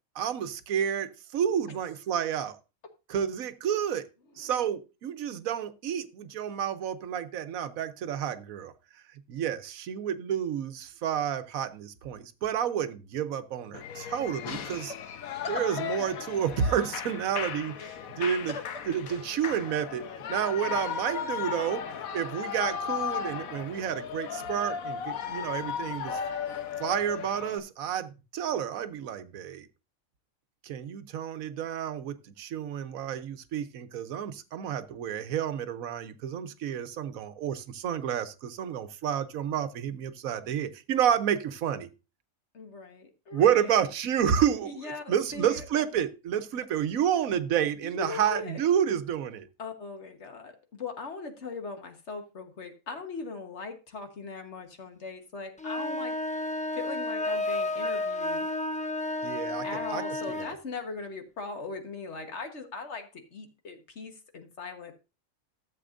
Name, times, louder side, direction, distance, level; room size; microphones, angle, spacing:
voice 1, 0.1-2.6 3.1-4.1 4.4-8.7 9.3-14.9 15.5-17.7 18.2-18.5 18.9-20.0 20.3-21.8 22.1-26.2 26.8-29.7 30.6-41.9 43.3-44.7 45.1-49.5 59.2-60.4, right 9 dB, 85° right, 1.2 m, -30 dB
Shout / Cheering, 13.7-27.6, left 8 dB, 85° left, 1.3 m, -36 dB
voice 2, 17.8-18.6 42.5-43.8 44.7-45.7 47.8-48.6 49.6-56.1 56.7-58.5 59.6-64.9, left 4 dB, 55° left, 1.5 m, -40 dB
sound 1, 55.6-60.5, left 2 dB, 10° left, 0.4 m, -31 dB
13.5 x 7.6 x 2.5 m
omnidirectional pair, 1.4 m